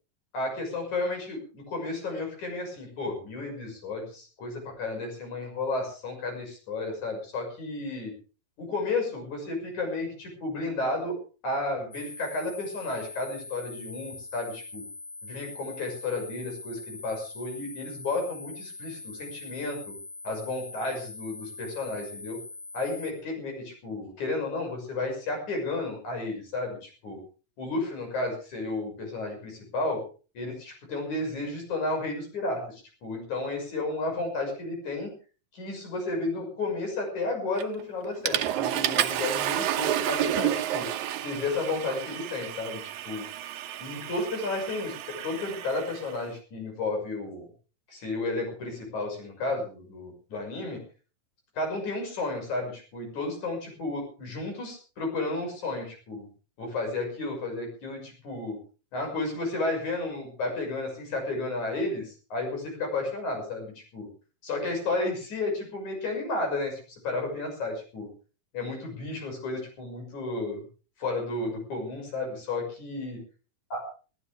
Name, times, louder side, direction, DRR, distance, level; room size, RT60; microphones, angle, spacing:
voice 1, 0.3-8.1 8.6-11.2 11.4-14.8 15.2-20.0 20.2-22.4 22.7-27.2 27.6-30.0 30.3-35.1 35.5-40.9 41.2-43.2 43.8-45.0 45.2-47.5 47.9-50.8 51.6-56.3 56.6-58.6 58.9-64.1 64.4-68.1 68.5-70.6 71.0-73.2 73.7-73.8, left 2 dB, 55° left, 3 dB, 7.6 m, -32 dB
sound 1, 11.9-23.1, left 3 dB, 35° left, 1.7 m, -43 dB
Water / Toilet flush, 37.6-37.8 38.3-46.1, right 12 dB, 85° right, 2.8 m, -30 dB
20.0 x 16.0 x 3.6 m, 0.37 s
omnidirectional pair, 4.0 m